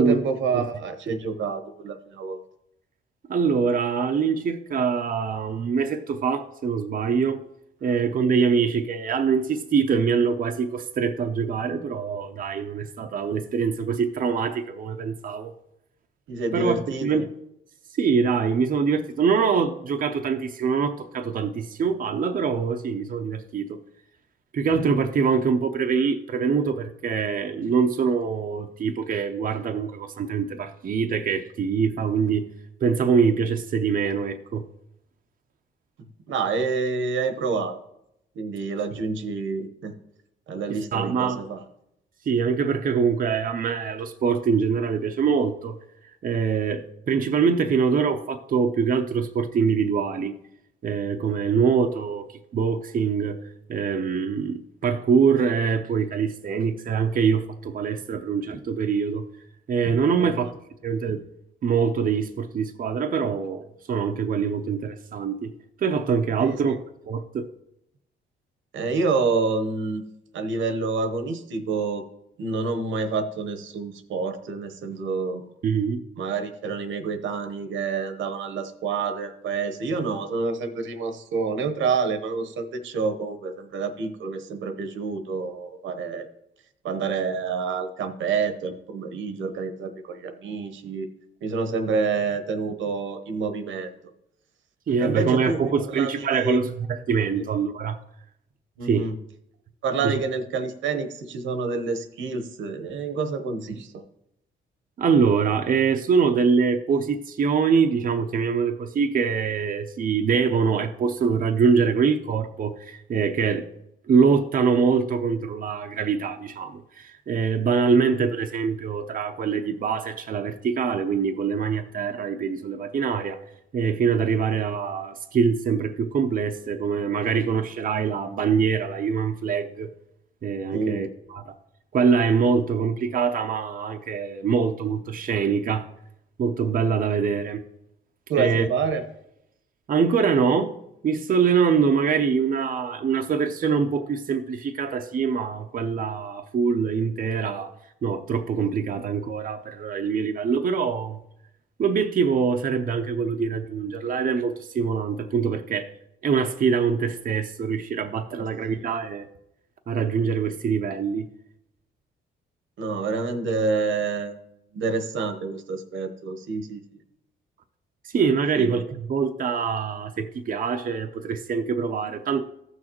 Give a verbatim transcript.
tempo fa ci hai giocato per la prima volta? Allora, all'incirca un mesetto fa, se non sbaglio, eh, con degli amici che hanno insistito e mi hanno quasi costretto a giocare, però dai, non è stata un'esperienza così traumatica come pensavo. Ti sei Però divertito? effettivamente sì, dai, mi sono divertito. Non ho giocato tantissimo, non ho toccato tantissimo palla, però sì, mi sono divertito. Più che altro partivo anche un po' preveni- prevenuto perché non sono tipo che guarda comunque costantemente partite, che tifa, quindi pensavo mi piacesse di meno, ecco. No, e hai provato, quindi lo aggiungi alla Ci lista sta, di cose ma fatte. sì, anche perché comunque a me lo sport in generale piace molto. Eh, principalmente fino ad ora ho fatto più che altro sport individuali, eh, come nuoto, kickboxing, ehm, parkour e poi calisthenics. E anche io ho fatto palestra per un certo periodo. Eh, non ho mai fatto Ah, effettivamente molto degli sport di squadra, però sono anche quelli molto interessanti. Tu hai fatto anche sì, sì. altro sport? Eh, io mh, a livello agonistico non ho mai fatto nessun sport, nel senso Mhm. magari c'erano i miei coetanei che andavano alla squadra, al paese. Io no, sono sempre rimasto neutrale, ma nonostante ciò, comunque, sempre da piccolo mi è sempre piaciuto fare, andare al campetto il pomeriggio, organizzarmi con gli amici. Mi sono sempre tenuto in movimento. Sì, E vabbè, invece come tu mi focus principale con lo parlavi. divertimento, allora. Sì. Mhm. Parlavi che nel calisthenics ci sono delle skills, e in cosa consistono? Allora, eh, sono delle posizioni, diciamo, chiamiamole così, che si devono e possono raggiungere con il corpo, eh, che lottano molto contro la gravità, diciamo. Eh, banalmente, per esempio, tra quelle di base c'è la verticale, quindi con le mani a terra e i piedi sollevati in aria, eh, fino ad arrivare a skill sempre più complesse, come magari conoscerai la bandiera, la human flag, eh, Mm. anche quella è molto complicata, ma anche molto, molto scenica, molto bella da vedere. Tu la sai E fare? ancora no, mi sto allenando magari una, una sua versione un po' più semplificata, sì, ma quella full, intera, no, troppo complicata ancora per il mio livello, però l'obiettivo sarebbe anche quello di raggiungerla ed è molto stimolante, appunto perché è una sfida con te stesso, riuscire a battere la gravità e a raggiungere questi livelli. No, veramente interessante questo aspetto. Sì, sì, sì. Sì, magari Sì, qualche volta, se ti piace, potresti anche provare. Tanto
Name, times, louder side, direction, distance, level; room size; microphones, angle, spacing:
voice 1, 0.0-2.4 16.3-17.2 36.3-37.8 38.4-39.9 40.5-41.6 60.2-60.3 66.4-66.5 68.7-70.0 70.3-72.0 72.4-75.4 76.2-86.3 86.8-91.1 91.4-93.9 95.0-95.6 95.9-96.6 98.8-99.1 99.8-103.9 130.7-131.1 138.3-139.0 158.6-158.8 162.8-164.4 164.7-166.8 168.5-168.8, right 4 dB, 75° right, 1.0 m, -28 dB
voice 2, 3.3-7.4 7.8-15.5 16.5-16.8 17.0-17.3 18.0-23.8 24.5-32.5 32.8-34.6 38.9-39.0 40.7-41.4 42.3-45.8 46.0-50.3 50.8-53.4 53.7-59.2 59.7-60.5 60.8-61.2 61.6-65.5 65.8-66.8 67.1-67.5 75.6-76.0 94.9-98.0 98.8-99.1 100.0-100.2 105.0-113.7 114.1-123.4 123.7-129.9 130.4-131.5 131.9-135.9 136.4-137.6 138.4-138.7 139.9-140.7 141.0-147.7 148.0-151.2 151.8-155.9 156.2-159.3 159.9-161.3 168.0-172.4, right 6 dB, 45° right, 0.6 m, -24 dB
14.5 x 6.4 x 3.0 m
cardioid pair, 90°, 20 cm